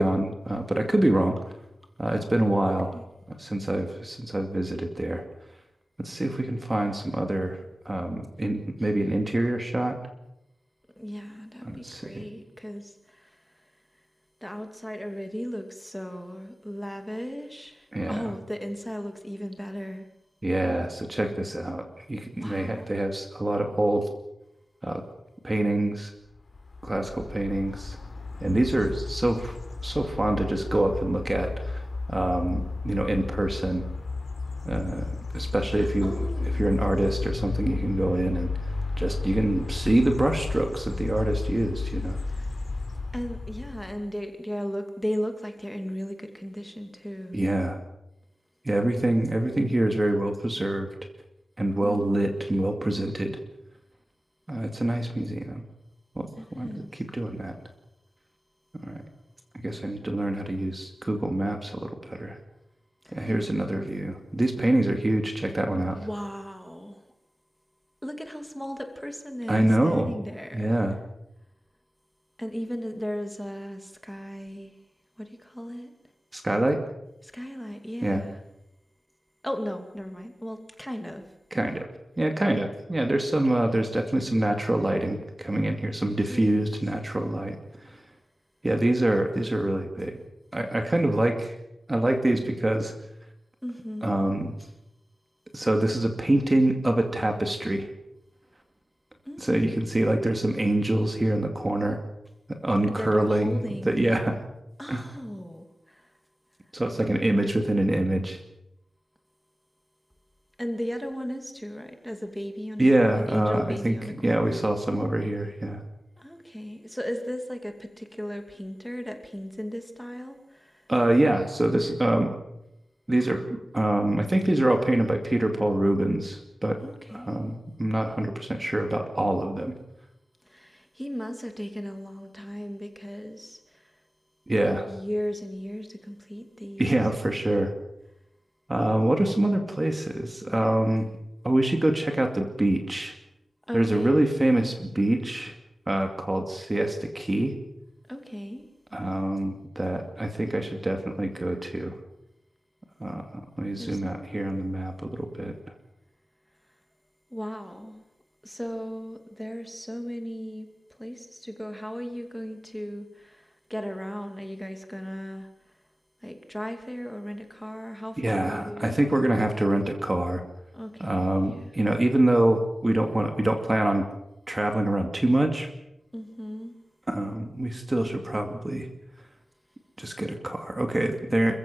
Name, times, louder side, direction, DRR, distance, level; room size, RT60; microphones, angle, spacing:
voice 1, 0.0-1.4 2.0-3.0 3.4-5.2 6.0-10.0 11.6-12.2 17.9-18.2 20.4-24.1 24.8-25.0 25.4-26.1 26.8-28.0 28.4-29.6 29.8-31.8 32.1-33.8 34.6-38.5 39.0-42.2 47.3-47.8 48.6-50.9 51.6-53.4 54.5-55.6 56.2-56.3 56.6-56.7 57.1-57.6 58.8-59.0 59.6-62.4 63.1-66.0 69.5-70.1 70.5-71.0 76.3-76.8 78.0-78.2 81.5-81.9 82.2-88.0 88.6-90.2 90.5-91.6 91.9-92.9 94.0-94.5 95.5-97.9 99.4-102.0 102.5-104.4 104.9-105.0 106.7-108.4 112.8-114.0 114.2-115.8 120.9-122.4 123.1-123.5 123.7-126.8 127.1-129.8 134.5-134.9 136.8-137.7 138.7-141.1 141.4-143.1 143.7-145.5 145.9-147.6 148.9-151.9 153.0-155.5 168.2-170.4 171.0-174.0 174.5-175.7 177.1-178.9 180.0-181.6, right 1 dB, 20° right, 5 dB, 2.3 m, -25 dB
voice 2, 11.0-13.7 14.4-20.1 22.4-22.9 35.7-36.7 42.2-42.6 43.1-47.4 51.8-52.2 56.3-57.0 63.0-63.3 65.7-67.0 68.0-70.7 72.4-74.8 75.2-75.9 77.2-78.4 79.4-81.3 83.6-83.7 86.3-86.7 93.6-94.1 94.6-94.7 99.2-99.8 102.9-104.1 104.8-106.1 110.6-114.6 116.2-120.9 126.8-127.4 130.4-134.0 134.6-137.0 143.7-144.2 148.1-148.7 153.8-154.7 157.3-158.0 158.4-165.5 166.2-168.9 170.7-171.7 176.1-176.8, equal, 5° left, 5 dB, 2.5 m, -36 dB
sound 1, 26.5-44.1, left 3 dB, 45° left, 4.0 m, -33 dB
27.5 x 15.5 x 7.7 m, 0.85 s
wide cardioid pair, 135°, 0 cm